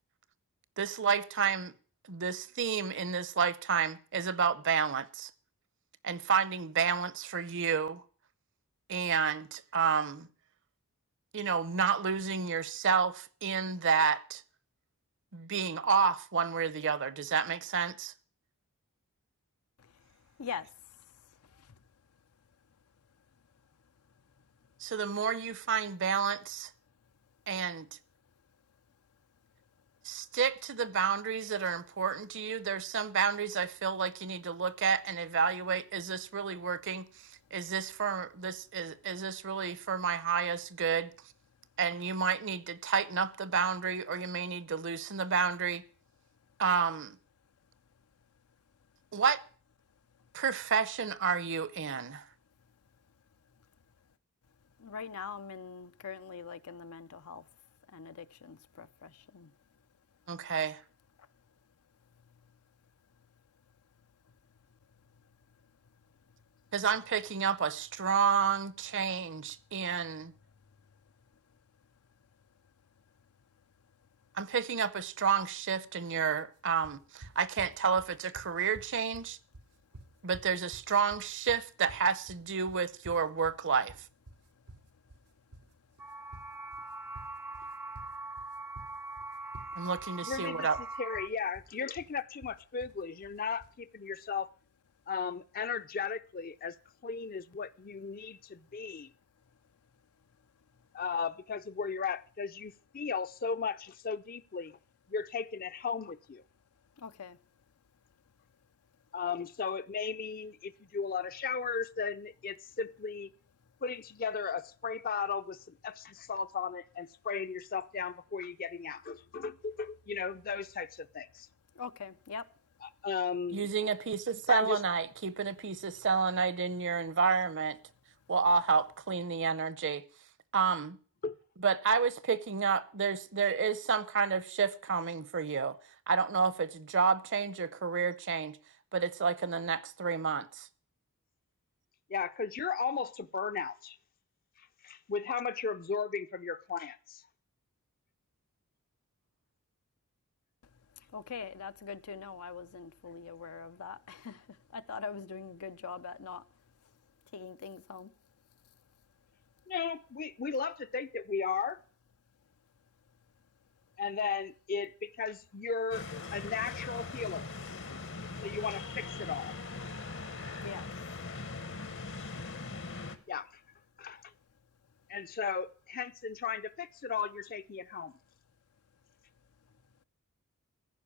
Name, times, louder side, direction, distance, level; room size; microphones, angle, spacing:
voice 1, 0.8-1.7 2.1-5.3 6.0-8.0 8.9-10.3 11.3-14.4 15.3-18.1 24.8-26.7 27.5-27.9 30.0-37.0 37.5-41.1 41.8-45.8 46.6-47.2 49.1-49.4 50.3-52.2 60.3-60.8 66.7-70.3 74.4-79.4 80.2-83.9 89.8-90.8 123.5-127.8 128.3-130.0 130.5-131.0 131.6-135.8 136.1-138.6 138.9-140.6, right 6 dB, 55° right, 0.7 m, -30 dB
voice 2, 19.8-21.8 54.8-57.5 57.9-59.5 107.0-107.4 121.7-122.5 151.1-156.4 157.3-158.1 170.6-171.0, left 6 dB, 80° left, 0.6 m, -43 dB
sound 1, 76.8-93.8, right 2 dB, 90° right, 1.0 m, -52 dB
sound 2, 86.0-91.3, right 2 dB, 10° right, 0.5 m, -42 dB
voice 3, 90.2-90.7 91.0-94.5 95.1-96.8 97.0-99.1 100.9-104.7 105.1-106.4 109.1-113.3 113.8-121.5 122.8-123.7 124.5-124.8 131.2-131.4 142.1-144.0 144.8-147.2 159.7-161.8 164.0-167.5 168.4-169.5 173.3-173.5 174.0-174.2 175.1-178.1, left 6 dB, 40° left, 0.5 m, -35 dB
sound 3, 165.9-173.2, left 3 dB, 55° left, 1.1 m, -41 dB
14.5 x 5.3 x 8.5 m
head